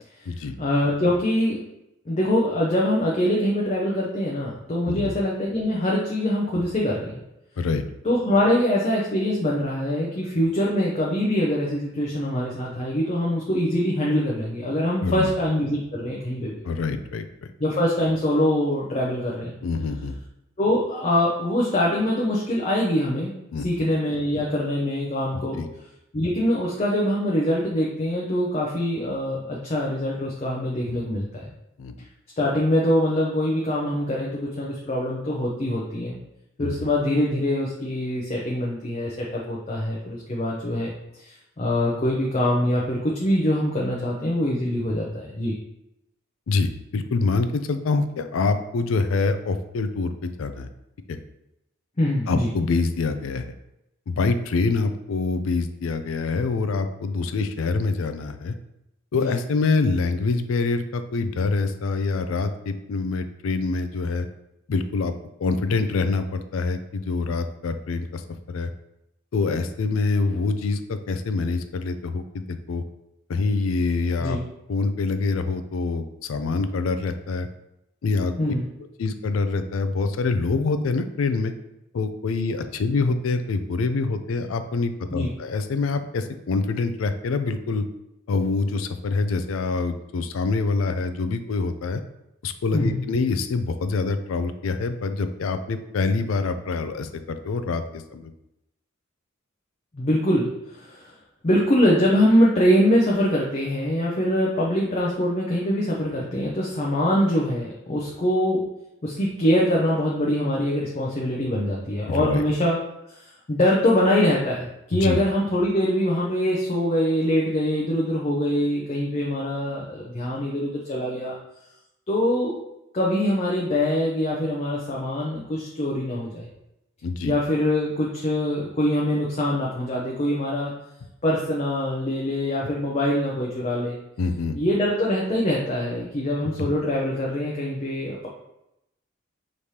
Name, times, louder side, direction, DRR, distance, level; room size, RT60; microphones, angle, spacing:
voice 1, 0.6-1.6 2.1-7.2 8.0-16.5 17.6-19.5 20.6-23.3 23.6-25.6 26.1-31.5 32.4-36.2 36.6-40.9 41.2-45.5 52.0-52.5 59.1-59.3 74.2-74.4 78.4-78.7 85.1-85.3 92.7-93.0 99.9-101.1 101.4-108.6 109.0-112.8 113.1-113.2 113.5-121.4 122.1-122.6 122.9-126.5 127.2-130.7 131.2-134.0 134.5-138.3, left 1 dB, 35° left, -3 dB, 0.6 m, -23 dB
voice 2, 16.6-17.2 19.6-20.2 23.5-23.7 25.3-25.7 30.9-31.0 31.8-32.0 36.6-36.9 46.5-50.7 51.1-51.2 52.3-53.5 54.1-58.5 59.1-64.3 64.7-65.1 65.4-68.7 69.3-72.8 73.3-74.4 74.7-77.5 78.0-78.5 79.0-81.5 81.9-87.8 88.3-92.0 92.4-98.3 112.1-112.4 114.9-115.2 127.0-127.3 134.2-134.6 136.6-136.7, left 4 dB, 80° left, 9 dB, 0.4 m, -25 dB
5.1 x 3.2 x 2.8 m, 0.86 s
head